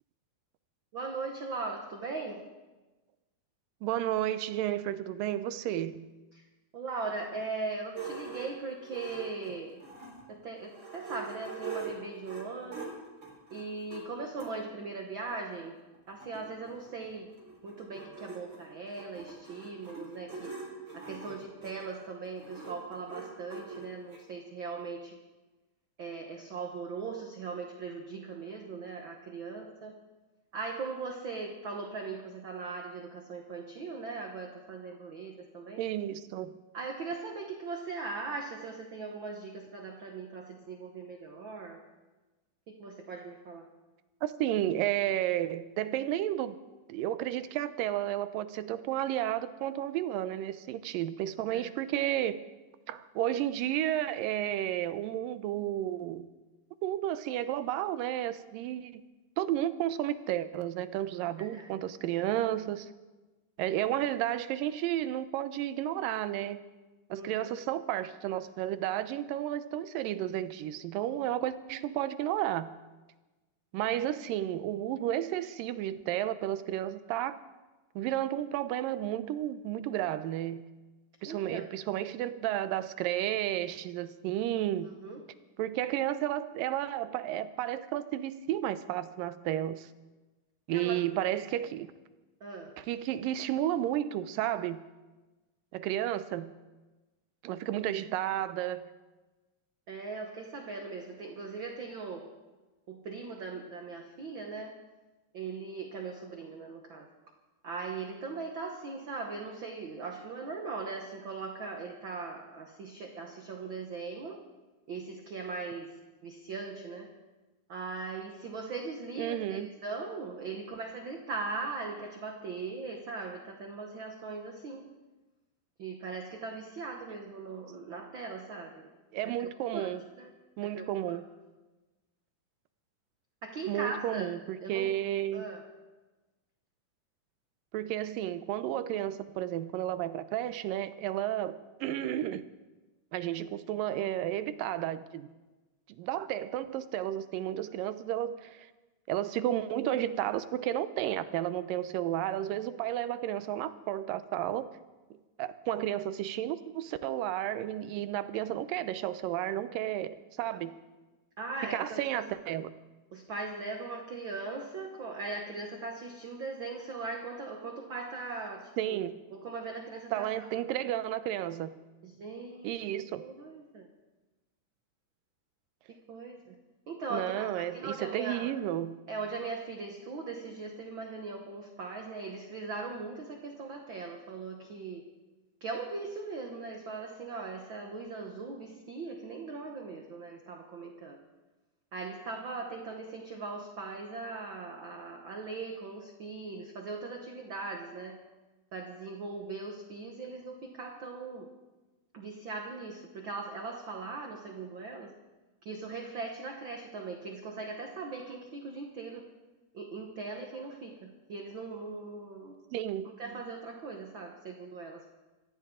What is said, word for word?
Boa noite, Laura. Tudo bem? Boa noite, Jennifer, tudo bem? E você? Ô, Laura, é, eu te liguei porque até, você sabe, né? Eu tenho uma bebê de um ano e como eu sou mãe de primeira viagem, assim, às vezes eu não sei muito bem o que que é bom pra ela, estímulos, né? Que a questão de telas também o pessoal fala bastante, né? Não sei se realmente é, é só alvoroço, se realmente prejudica mesmo, né? A criança. Aí, como você falou pra mim que você tá na área de educação infantil, né? Agora tá fazendo letras também. Isso. Ah, eu queria saber o que que você acha, se você tem algumas dicas para dar para mim para se desenvolver melhor. O que que você pode me falar? Assim, é, dependendo, eu acredito que a tela ela pode ser tanto um aliado quanto uma vilã, né, nesse sentido, principalmente porque hoje em dia é, o mundo, o mundo assim é global, né, e todo mundo consome telas, né, tanto os adultos quanto as crianças. É, é uma realidade que a gente não pode ignorar, né? As crianças são parte da nossa realidade, então elas estão inseridas dentro disso. Então é uma coisa que a gente não pode ignorar. Mas assim, o uso excessivo de tela pelas crianças está virando um problema muito, muito grave, né? Principalmente, Então, principalmente dentro da- das creches, assim, uhum. porque a criança ela, ela pa- é, parece que ela se vicia mais fácil nas telas. Ela, E parece que, que, ah, que, que que estimula muito, sabe? A criança. Ela fica muito agitada. é, eu fiquei sabendo mesmo. Tem- inclusive, eu tenho o primo da, da minha filha, né? Ele, que é meu sobrinho, né, no caso. Aí ele também tá assim, sabe? Eu não sei, acho que não é normal, né? Assim, coloca, ele tá, assiste, assiste algum desenho, esses que é mais viciante, né? Aí, se você desliga a Uhum. televisão, ele começa a gritar, ele quer te bater, sabe? Tá tendo umas reações assim. E parece que tá viciado mesmo no- na tela, sabe? É É muito preocupante, comum. né? É Muito preocupante. comum. Aqui em Muito comum. casa, eu não. Porque, Ah, porque assim, quando a criança, por exemplo, quando ela vai para a creche, né? Ela. A gente costuma é, evitar dar, de, de dar te- tantas telas assim. Muitas crianças, elas, elas ficam muito agitadas porque não tem a tela, não tem o celular. Às vezes o pai leva a criança lá na porta da sala com a criança assistindo no celular e, e a criança não quer deixar o celular, não quer, sabe, ah, é, ficar então, sem tipo a assim, tela. os pais levam a criança, co- aí a criança tá assistindo desenho no celular enquanto, enquanto o pai tá, tipo, Sim, ou como a vendo a criança tá lá en- atrasada. entregando a criança. Gente, E isso. que coisa, que coisa. Então, aqui, Não, é, aqui onde isso é a minha, terrível. é, onde a minha filha estuda, esses dias teve uma reunião com os pais, né? Eles frisaram muito essa questão da tela. Falou que, que é um vício mesmo, né? Eles falaram assim, ó, essa luz azul vicia, que nem droga mesmo, né? Eles estavam comentando. Aí ele estava tentando incentivar os pais a, a, a ler com os filhos, fazer outras atividades, né? Para desenvolver os filhos e eles não ficar tão viciados nisso. Porque elas, elas falaram, segundo elas, que isso reflete na creche também, que eles conseguem até saber quem que fica o dia inteiro em, em tela e quem não fica. Que eles não, não, não, não quer Sim, fazer outra coisa, sabe? Segundo elas.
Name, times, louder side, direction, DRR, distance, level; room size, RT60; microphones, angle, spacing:
voice 1, 0.9-2.4 6.3-6.4 6.7-9.8 10.3-12.9 13.5-15.8 16.1-17.3 17.6-20.5 20.9-25.2 26.0-30.0 30.5-35.8 36.7-41.8 42.7-43.7 51.5-51.7 61.4-61.7 67.1-67.5 81.3-81.6 84.8-85.2 90.7-91.0 92.4-92.7 99.9-102.3 102.9-104.8 105.3-107.1 107.6-114.4 114.9-115.9 116.2-117.1 117.7-124.8 125.8-129.0 129.2-129.9 130.2-130.3 130.6-131.2 133.4-134.3 134.6-134.9 135.3-135.6 160.6-160.7 161.4-162.2 163.1-169.0 169.3-170.5 172.0-172.8 173.2-173.9 176.1-176.5 176.9-178.5 179.1-185.0 185.6-191.2 191.9-198.2 198.7-201.5 202.1-205.1 205.6-209.3 209.7-212.5 213.0-215.0, right 4 dB, 70° right, 3 dB, 1.1 m, -39 dB
voice 2, 3.8-6.1 35.8-36.5 44.2-46.6 46.9-52.4 52.9-56.3 56.8-59.0 59.4-62.9 63.6-66.6 67.1-72.7 73.7-77.4 78.0-80.7 81.2-84.9 85.6-89.9 90.7-91.9 92.8-94.8 95.7-96.5 97.4-98.9 119.2-119.7 129.1-130.0 130.6-131.3 133.7-135.5 137.7-142.4 143.1-145.3 145.9-148.7 149.1-154.7 155.1-160.7 161.6-162.7 168.8-169.2 170.1-171.7 172.6-173.2 177.1-179.0 212.7-213.1, right 12 dB, 85° right, 13 dB, 2.4 m, -32 dB
sound 1, 7.9-10.3 10.7-14.5 15.3-15.4 15.7-15.8 15.9-24.2, right 4 dB, 35° right, 4.6 m, -43 dB
26.0 x 13.5 x 3.7 m, 1.2 s
omnidirectional pair, 3.9 m